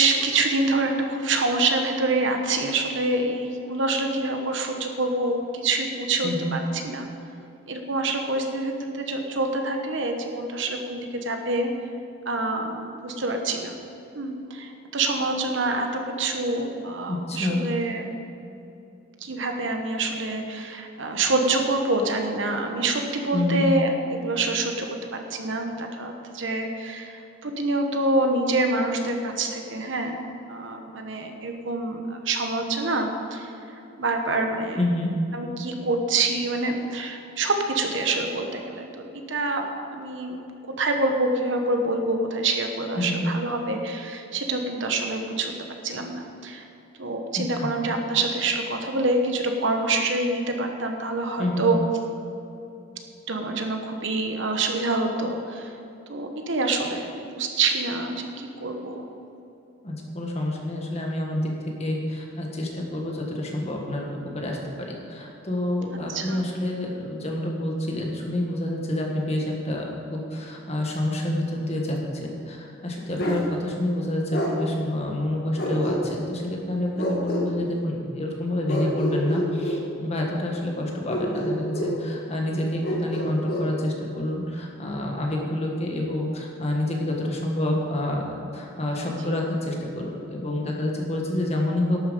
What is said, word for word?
কিছুদিন ধরে একটা খুব সমস্যার ভেতরেই আছি। আসলে এইগুলো আসলে কিভাবে করে সহ্য করব কিছুই বুঝে উঠতে হুম, পারছি না। এরকম আসলে পরিস্থিতির ভেতর চ চলতে থাকলে জীবনটা আসলে কোন দিকে যাবে আ বুঝতে পারছি না। হুম? এত সমালোচনা, এত কিছু আ আচ্ছা। আসলে কিভাবে আমি আসলে আ সহ্য করব জানি না। আমি সত্যি হুম, বলতে হুম, এগুলো আসলে সহ্য করতে পারছি না। দেখা যাচ্ছে যে প্রতিনিয়ত নিজের মানুষদের কাছ থেকে, হ্যাঁ? আ মানে এরকম আ সমালোচনা বারবার মানে হুম, হুম, আমি কি করছি মানে সবকিছুতে আসলে বলতে গেলে। তো এটা আমি কোথায় বলব, কিভাবে করে বলব, কোথায় শেয়ার করলে হুম, আসলে হুম। ভালো হবে সেটাও কিন্তু আসলে বুঝে উঠতে পারছিলাম না। তো চিন্তা আচ্ছা। করলাম যে আপনার সাথে আসলে কথা বলে কিছুটা পরামর্শ যদি নিতে পারতাম তাহলে হুম, হয়তো হুম। একটু আমার জন্য খুবই আ সুবিধা হতো। তো এটাই আসলে বুঝছি না যে কি করব? আচ্ছা, কোনো সমস্যা নেই। আসলে আমি আমার দিক থেকে আ চেষ্টা করব যতটা সম্ভব আপনার উপকারে আসতে পারি। তো আচ্ছা। আপনি আসলে যেমনটা বলছিলেন, শুনেই বোঝা যাচ্ছে যে আপনি বেশ একটা খুব আ সমস্যার ভিতর দিয়ে যাচ্ছেন। আর সত্যি আপনার কথা শুনে বোঝা যাচ্ছে আপনি বেশ ম মনোকষ্টেও আছেন। তো সেক্ষেত্রে আমি আপনাকে বলব যে দেখুন, এরকমভাবে ভেঙে পড়বেন না। বা এতটা আসলে কষ্ট পাবেন না। দেখা যাচ্ছে আ নিজেকে একটুখানি কন্ট্রোল করার চেষ্টা করুন আ আবেগগুলোকে এবং আ নিজেকে যতটা সম্ভব আ আ শক্ত জি, রাখার চেষ্টা করুন এবং দেখা যাচ্ছে পরিস্থিতি যেমনই হোক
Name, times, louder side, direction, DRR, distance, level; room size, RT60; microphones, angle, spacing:
voice 1, 0.0-7.1 7.7-11.7 12.2-13.8 14.1-18.1 19.2-30.2 30.5-34.8 35.3-40.4 40.7-45.5 45.8-46.7 47.0-51.8 53.3-55.7 56.1-59.0 66.1-66.4 83.2-83.3, right 2 dB, 60° right, 4 dB, 1.1 m, -26 dB
voice 2, 6.2-6.6 17.1-17.6 23.3-23.7 34.8-35.1 43.0-43.3 47.6-47.7 51.4-51.7 59.8-61.5 61.8-69.8 70.1-88.2 88.5-92.0, left 1 dB, 30° left, -1 dB, 1.6 m, -28 dB
Bark, 73.2-73.4 74.3-74.5 75.6-76.3 77.0-77.5 78.7-79.8 81.1-82.0 82.8-83.7, equal, 45° left, 1.9 m, -27 dB
12.0 x 8.9 x 5.3 m, 2.8 s
head